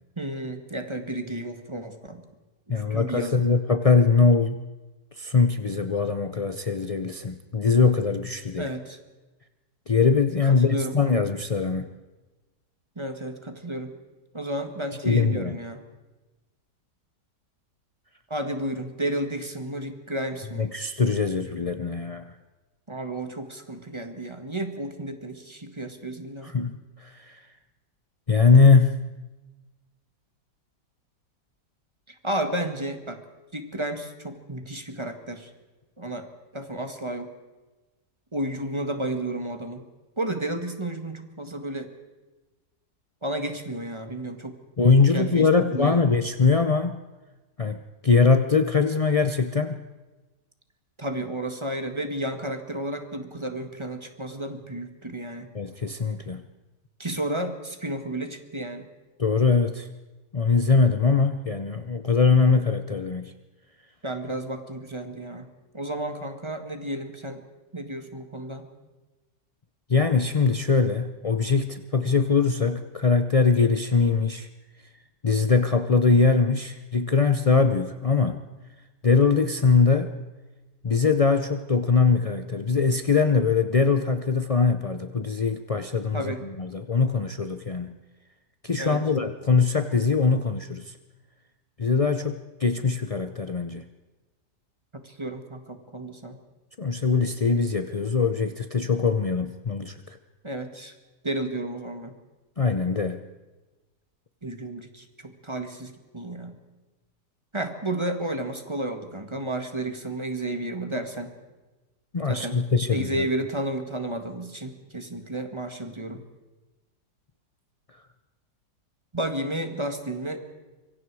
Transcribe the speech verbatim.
Hmm, ya tabii biri Game of Thrones'tan Yani üstün bir Lacazette ve yazım. Papel ne olsun ki bize bu adam o kadar sevdirebilsin. Dizi o kadar güçlü değil. Evet, Diğeri bir yani katılıyorum. destan yazmışlar hani. Evet evet katılıyorum. O zaman ben Tyrion Film diyorum yani. ya. Hadi buyurun. Daryl Dixon mı Rick Grimes Ne mı? küstüreceğiz birbirlerine ya. Abi o çok sıkıntı geldi ya. Niye Walking Dead'den iki kişiyi kıyaslıyoruz illa? Yani Abi bence bak Rick Grimes çok müthiş bir karakter. Ona lafım asla yok. Oyunculuğuna da bayılıyorum o adamın. Bu arada Daryl Dixon oyunculuğunu çok fazla böyle bana geçmiyor ya. Bilmiyorum çok poker oyunculuk face olarak takılıyor. bana geçmiyor ama hani yarattığı karizma gerçekten Tabii orası ayrı ve bir yan karakter olarak da bu kadar ön plana çıkması da büyüktür yani. evet, kesinlikle. Ki sonra spin-off'u bile çıktı yani. Doğru, evet. Onu izlemedim ama yani o kadar önemli karakter demek. Ben biraz baktım güzeldi ya. O zaman kanka ne diyelim sen ne diyorsun bu konuda? Yani şimdi şöyle objektif bakacak olursak karakter gelişimiymiş, dizide kapladığı yermiş. Rick Grimes daha büyük ama Daryl Dixon da bize daha çok dokunan bir karakter. Biz de eskiden de böyle Daryl taklidi falan yapardık. Bu diziye ilk başladığımız Tabii. zamanlarda. Onu konuşurduk yani. Ki şu anda Evet. da konuşsak diziyi onu konuşuruz. Bize daha çok geçmiş bir karakter bence. Katılıyorum kanka bu konuda sen. Sonuçta bu listeyi biz yapıyoruz. Objektifte çok olmayalım. Ne olacak? Evet. Daryl diyorum o zaman ben. Aynen de. Üzgünümcük. Çok talihsiz gittin ya. Heh, burada oylaması kolay oldu kanka. Marshall Erickson mı Xavier mı dersen. Zaten Marshall'ı seçelim ya. Xavier'i tanım tanımadığımız için kesinlikle Marshall diyorum. Buggy mi Dustin mi?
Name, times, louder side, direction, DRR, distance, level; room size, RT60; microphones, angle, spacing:
voice 1, 0.2-2.2 2.7-3.5 8.6-9.0 10.4-11.0 12.9-13.9 14.3-15.8 18.3-20.7 22.9-26.5 32.1-33.2 33.5-35.5 36.0-36.3 36.5-37.3 38.3-39.8 40.2-41.9 43.2-44.6 45.0-46.0 51.0-55.5 57.0-58.9 64.0-67.4 67.7-68.6 86.1-86.4 88.8-89.0 95.0-96.4 100.4-100.9 101.2-102.2 104.4-106.6 107.5-111.3 112.3-112.6 112.9-116.2 119.1-120.4, right 1 dB, 15° right, 6 dB, 1.7 m, -32 dB
voice 2, 2.7-4.6 5.2-8.7 9.9-11.9 15.0-15.6 20.6-22.3 26.4-26.7 27.0-27.4 28.3-29.1 44.8-47.0 47.6-47.8 48.0-49.8 55.5-56.4 59.2-59.9 60.3-63.3 69.9-74.5 75.2-78.4 79.0-80.1 80.8-88.0 88.6-90.9 91.8-93.8 96.8-100.2 102.6-103.2 112.1-113.3, left 4 dB, 55° left, 8 dB, 0.4 m, -22 dB
25.5 x 23.5 x 4.8 m, 1.2 s
omnidirectional pair, 1.8 m